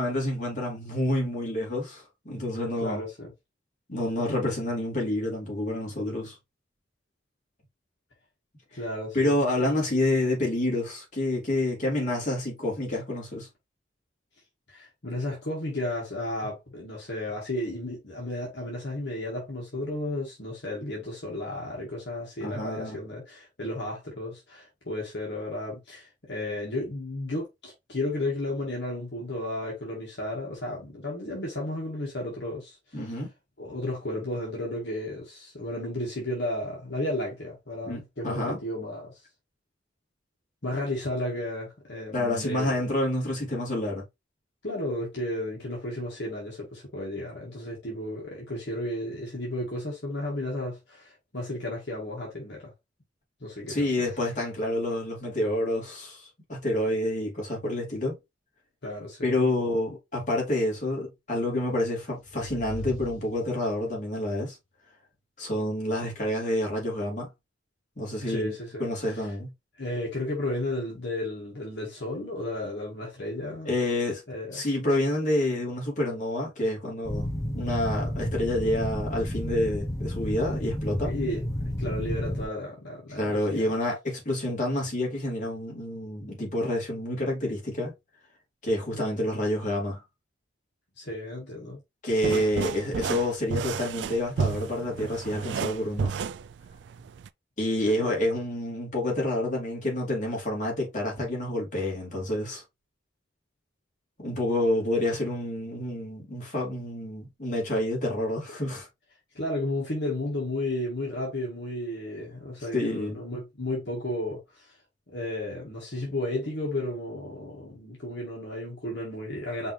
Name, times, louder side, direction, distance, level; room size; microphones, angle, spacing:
voice 1, 0.0-3.0 3.9-6.4 9.1-13.5 22.4-23.0 32.9-33.3 37.8-38.6 42.1-44.0 53.7-58.2 59.2-64.6 65.4-67.3 68.0-68.5 68.8-69.5 73.6-74.2 74.5-77.3 77.5-81.1 83.2-87.9 88.6-90.0 92.0-96.1 97.6-102.6 104.2-108.9 112.7-113.2, left 1 dB, 40° left, 2.5 m, -28 dB
voice 2, 2.8-3.3 8.8-9.5 14.7-33.2 33.6-39.2 40.6-42.8 44.6-52.7 53.4-54.1 58.8-59.4 68.3-69.3 69.8-73.7 74.3-74.7 81.0-83.7 91.0-91.8 97.9-98.1 108.5-108.6 109.4-114.8 115.1-119.7, left 1 dB, 65° left, 1.7 m, -33 dB
sound 1, 61.7-64.0, left 1 dB, 90° left, 1.2 m, -41 dB
sound 2, 77.1-82.5, equal, 15° left, 0.6 m, -31 dB
sound 3, 92.1-97.3, right 6 dB, 65° right, 0.3 m, -32 dB
5.4 x 2.8 x 3.2 m
head